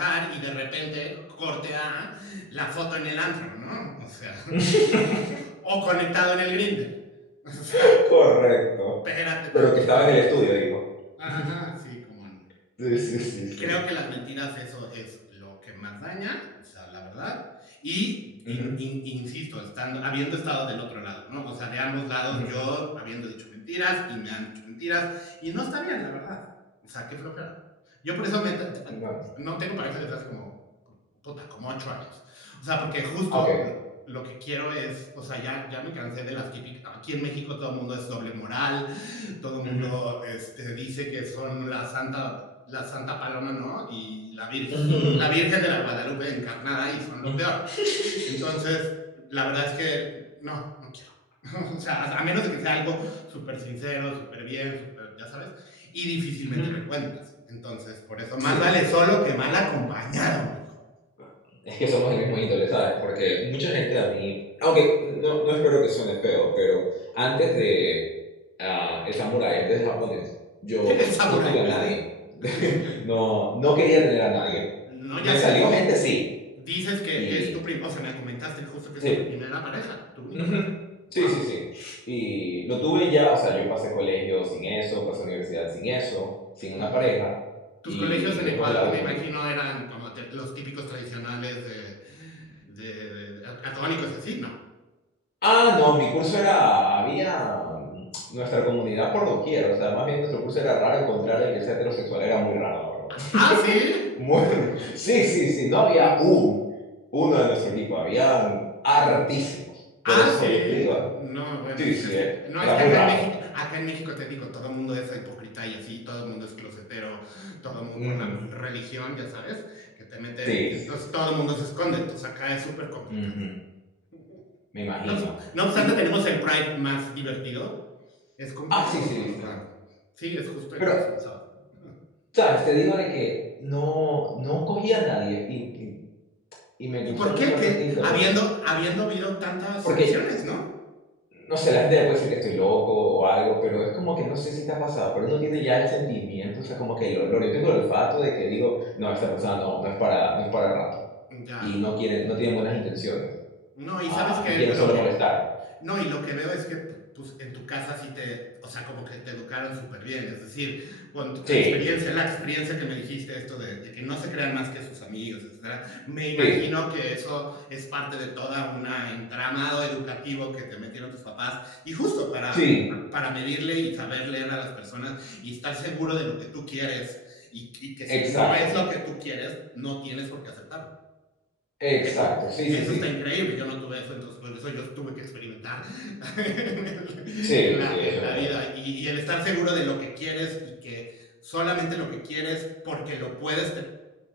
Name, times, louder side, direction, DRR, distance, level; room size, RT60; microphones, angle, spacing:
voice 1, 0.0-4.6 5.6-6.9 7.4-7.9 9.0-10.2 11.2-12.4 13.6-16.4 16.7-17.4 17.7-18.2 18.5-26.4 26.9-27.5 28.0-29.0 29.4-30.5 31.2-33.7 34.1-42.4 42.7-48.9 49.3-51.1 51.4-57.1 57.5-60.6 67.3-67.6 70.8-71.9 72.4-73.0 74.9-75.8 76.6-79.0 79.3-80.6 81.1-81.4 86.7-87.1 87.8-94.5 103.1-104.8 105.1-105.3 106.0-106.1 110.0-112.1 112.4-113.3 113.5-123.3 124.1-124.4 125.0-127.7 128.4-129.6 130.2-130.8 131.8-131.9 137.0-140.7 151.3-151.7 153.8-155.0 155.8-172.6 173.1-180.4 180.7-180.8 182.0-182.3 182.7-191.0 191.4-193.8, left 1 dB, 65° left, -2 dB, 2.6 m, -30 dB
voice 2, 4.5-5.4 7.7-8.9 9.5-10.8 11.3-11.5 12.8-13.7 18.5-18.7 22.3-22.5 28.9-29.2 33.3-33.6 39.6-39.9 44.7-45.2 47.2-47.4 47.7-48.5 56.5-56.7 58.5-58.6 61.7-64.3 64.6-66.8 67.1-68.0 68.6-70.2 70.6-72.0 72.4-74.6 75.2-76.2 77.2-77.5 79.0-79.2 80.3-80.7 81.1-86.3 86.6-87.3 87.9-89.2 95.4-103.4 104.2-106.5 107.1-108.6 108.8-109.6 110.1-111.0 111.8-112.3 112.6-113.2 118.0-118.4 120.5-120.9 123.1-123.5 124.7-125.3 128.7-129.5 130.8-131.0 132.3-133.3 133.6-135.9 136.8-138.2 139.8-140.1 141.3-150.9 151.6-153.3 154.1-155.4 161.4-161.9 166.4-166.6 172.5-172.9 178.1-178.7 181.8-183.0 187.4-188.5, equal, 50° left, -4 dB, 2.3 m, -23 dB
12.0 x 4.4 x 5.7 m, 1.1 s
head